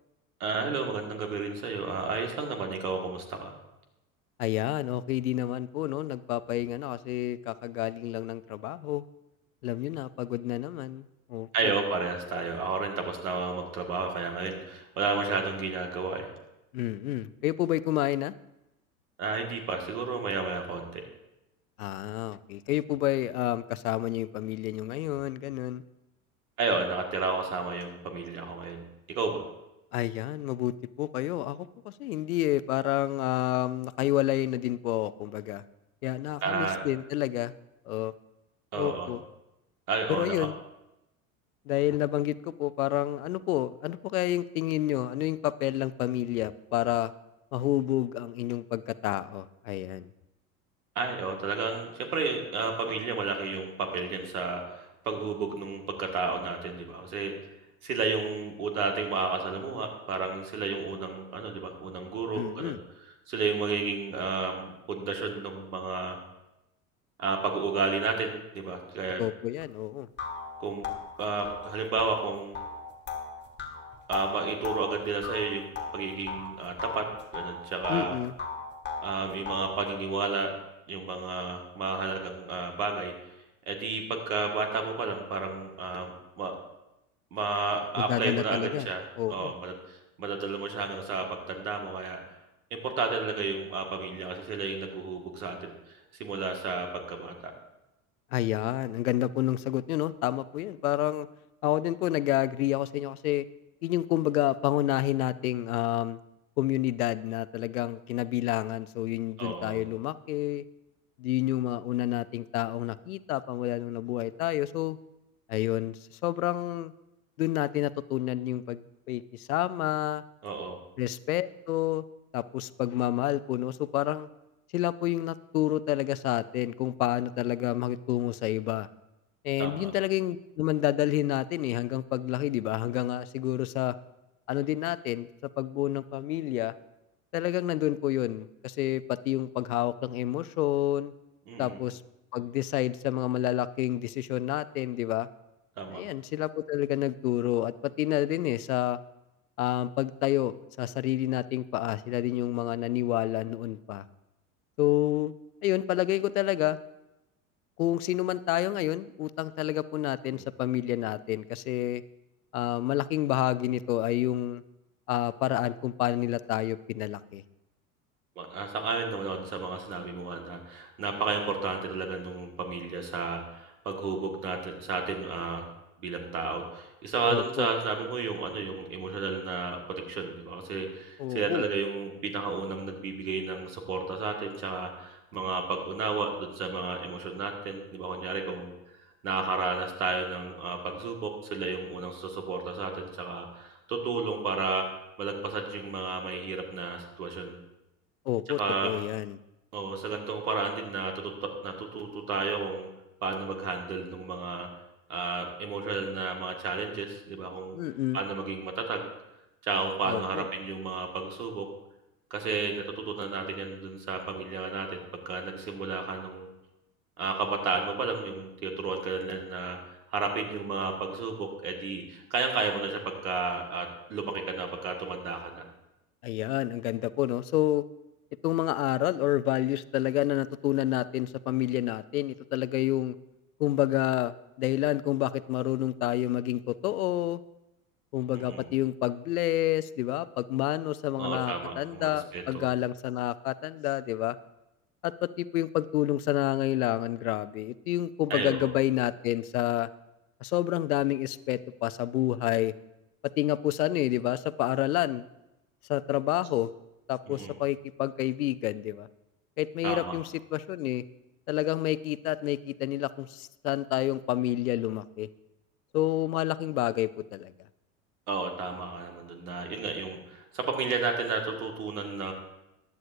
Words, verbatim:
Ah, hello, magandang gabi rin sa'yo. Ah, ayos lang naman, ikaw kamusta ka? Ayan, okey din naman po 'no, nagpapahinga na kasi kakagaling lang ng trabaho. Alam niyo na, pagod na naman, Ay, opo. oo, parehas tayo. Ako rin tapos na ako magtrabaho kaya ngayon wala masyadong ginagawa, eh. Mm. Kayo po ba'y kumain na? Ah, hindi pa, siguro maya-maya konti. Ah, okey. Kayo po ba'y, um, kasama niyo yung pamilya niyo ngayon, gano'n? Ay, oo, nakatira ako kasama yung pamilya ko ngayon. Ikaw ba? Ayan, mabuti po kayo. Ako po kasi hindi, eh, parang, um, nakahiwalay na din po ako kumbaga. Kaya nakaka-miss din Ah, talaga, o oo. opo. Ay, Pero oo, naka ayun, dahil nabanggit ko po parang ano po, ano po kaya yung tingin niyo, ano yung papel ng pamilya para mahubog ang inyong pagkatao? Ayan. ay, oo, talagang siyempre, ah, pamilya malaki yung papel niyan sa paghubog nung pagkatao natin, 'di ba? Kasi sila yung una nating makakasalamuha, parang sila yung unang ano, 'di ba, unang guro, gano'n. Mm. Sila yung magiging, um, pundasyon nung mga, ah, pag-uugali natin, 'di ba? Kaya Totoo po 'yan, oo. kung, ah, halimbawa kung, ah, maituro agad nila sa'yo yung pagiging, ah, tapat, gano'n, tsaka Mm. um, yung mga paniniwala, yung mga mahahalagang, ah, bagay, eh, di pagkabata mo pa lang parang, ah, ma ma-a-apply mo Magagana na agad talaga, siya, oo. oo, mada madadala mo siya hanggang sa pagtanda mo kaya importante talaga yung, ah, pamilya kasi sila yung naghuhubog sa'tin simula sa pagkabata. Ayan, ang ganda po ng sagot niyo 'no, tama po 'yan. Parang ako din po nag-a-agree ako sa inyo kasi yun yung kumbaga pangunahin nating, um, komunidad na talagang kinabilangan. So yun, dun tayo Oo, lumaki, yun yung mga una nating taong nakita pamula nung nabuhay tayo. So ayun, sobrang dun natin natutunan yung pag pakikisama, oo, respeto, tapos pagmamahal po 'no. So parang sila po yung nagturo talaga sa'tin kung paano talaga makitungo sa iba. And yun tama, talaga yung naman dadalhin natin, eh, hanggang paglaki 'di ba? Hanggang nga siguro sa ano din natin, sa pagbuo ng pamilya, talagang nandun po yun. Kasi pati yung paghawak ng emosyon, tapos mm, pag-decide sa mga malalaking desisyon natin 'di ba? tama, Ayan, sila po talaga nagturo at pati na rin, eh, sa, um, pagtayo sa sarili nating paa, sila din yung mga naniwala noon pa. So, ayun palagay ko talaga kung sino man tayo ngayon, utang talaga po natin sa pamilya natin kasi, ah, malaking bahagi nito ay yung, ah, paraan kung paano nila tayo pinalaki. ma ah, sang-ayon naman ako sa mga sinabi mo nga na napakaimportante talaga nung pamilya sa paghubog natin sa'tin, ah, bilang tao. Isa nga dun Opo, sa sinabi mo yung ano, yung emosyonal na proteksyon, 'di ba? Kasi sila oo, talaga yung pinakaunang nagbibigay ng suporta sa'tin tsaka mga pag-unawa dun sa mga emosyon natin, 'di ba? Kunyari kung nakakaranas tayo ng, ah, pagsubok, sila yung unang susuporta sa'tin tsaka tutulong para malagpasan yung mga mahihirap na sitwasyon. opo, Tsaka totoo 'yan. oo, sa ganitong paraan din natututo natututo tayo kung paano mag-handle nung mga, ah, emosyonal na mga challenges, 'di ba? Kung Mm, paano maging matatag, tsaka kung paano opo, harapin yung mga pagsubok. Kasi natututunan natin 'yan dun sa pamilya natin pagka nagsimula ka nung, ah, kabataan mo pa lang, yung tinuturuan ka nila na harapin yung mga pagsubok, eh, di kayang-kaya mo na siya pagka, ah, lumaki ka na, pagka tumanda ka na. ayan ang ganda po 'no. So, itong mga aral or values talaga na natutunan natin sa pamilya natin, ito talaga yung kumbaga dahilan kung bakit marunong tayo maging totoo. Kumbaga pati Mm. yung pag-bless, 'di ba, pagmano sa mga Oo, tama, nakakatanda, respeto. paggalang sa nakakatanda, 'di ba? At pati po yung pagtulong sa nangangailangan, grabe. Ito yung Ay, kumbaga oo. gabay natin sa sa sobrang daming aspeto pa sa buhay. Pati nga po sa ano, eh, 'di ba, sa paaralan, sa trabaho, tapos sa Mm, pakikipagkaibigan, 'di ba? Kahit mahirap yung tama. sitwasyon, eh, talagang makikita at makikita nila kung saan tayong pamilya lumaki. So, malaking bagay po talaga. Oo, tama ka naman dun na yun nga yung sa pamilya natin natututunan na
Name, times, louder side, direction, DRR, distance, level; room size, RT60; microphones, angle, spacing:
voice 1, 0.4-3.5 11.5-16.3 19.2-21.0 26.6-29.5 36.4-36.8 38.7-39.1 39.9-40.5 51.0-57.3 57.8-66.2 67.2-69.2 70.6-70.8 71.2-72.6 74.1-75.7 75.9-77.1 77.3-78.2 79.0-80.5 80.9-83.1 83.7-86.5 87.3-92.2 92.7-97.5 109.4-109.8 120.4-120.8 129.6-129.9 141.5-141.8 145.8-146.0 160.3-160.4 168.4-175.6 176.0-188.7 189.2-194.9 195.2-197.6 198.6-198.9 199.7-202.9 203.2-204.7 205.1-207.8 208.1-209.1 209.6-211.7 212.3-216.5 217.2-219.8 220.1-225.7 238.3-238.6 241.2-242.6 248.3-248.7 257.3-257.5 259.8-260.1 268.3-272.3, right 4 dB, 80° right, 4 dB, 1.9 m, -32 dB
voice 2, 4.4-9.0 9.6-11.7 16.7-18.3 21.8-25.8 29.9-35.6 36.0-37.5 37.9-38.1 38.7-39.2 40.1-40.6 41.7-47.1 47.5-50.1 62.4-62.8 69.2-70.1 77.9-78.3 88.0-88.9 89.2-89.5 98.3-101.3 101.6-103.5 103.8-106.2 106.6-110.6 111.2-115.0 115.5-116.9 117.4-120.2 121.0-122.0 122.3-124.3 124.7-128.9 129.4-134.0 134.5-135.3 135.6-136.7 137.3-141.1 141.6-142.0 142.3-145.3 145.9-149.0 149.6-154.0 154.8-155.3 155.6-156.8 157.8-162.0 162.5-164.6 165.1-167.4 177.3-177.7 181.2-181.6 198.3-199.4 207.7-208.2 210.1-210.5 226.2-227.8 228.4-233.1 233.6-237.4 238.1-244.4 245.0-249.9 250.4-252.7 253.4-255.2 255.9-256.7 257.1-259.1 259.6-261.0 261.5-265.3 265.9-267.5, left 15 dB, 80° left, 17 dB, 0.6 m, -29 dB
sound 1, 69.6-69.7 70.2-76.5 76.8-78.1 78.4-79.8, left 4 dB, 25° left, 1.7 m, -37 dB
15.0 x 10.5 x 2.6 m, 0.92 s
hypercardioid pair, 80°, 43 cm